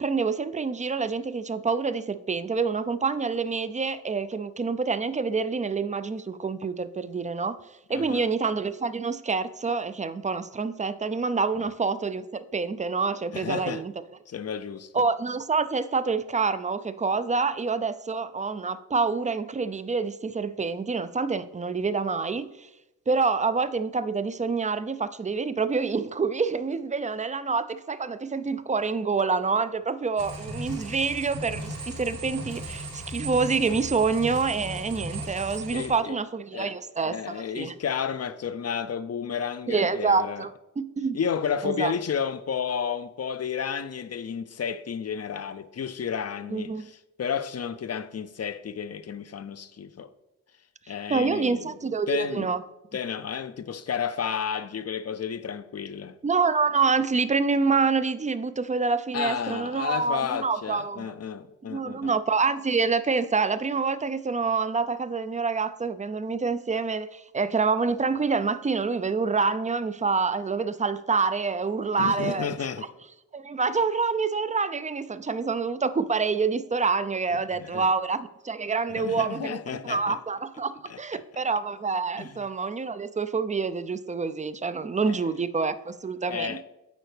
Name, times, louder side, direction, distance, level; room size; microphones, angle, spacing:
voice 1, 0.0-7.6 7.9-13.9 14.9-22.7 23.1-37.7 39.7-40.5 40.8-41.2 41.6-41.9 46.5-46.8 51.1-52.6 56.2-61.1 61.7-72.5 73.3-86.6, right 4 dB, 25° right, 0.3 m, -27 dB
voice 2, 7.9-8.3 13.3-13.8 14.3-15.0 35.7-36.2 36.5-36.7 37.0-40.4 41.1-50.1 50.9-51.7 52.1-52.5 52.9-56.2 59.1-62.1 72.0-72.9 77.5-77.9 78.9-80.2 80.9-81.0 82.2-82.3 85.1-85.2 86.3-86.6, left 7 dB, 50° left, 0.5 m, -32 dB
sound 1, 30.2-35.9, right 2 dB, 90° right, 1.3 m, -36 dB
9.1 x 4.0 x 3.3 m
cardioid pair, 55°, 33 cm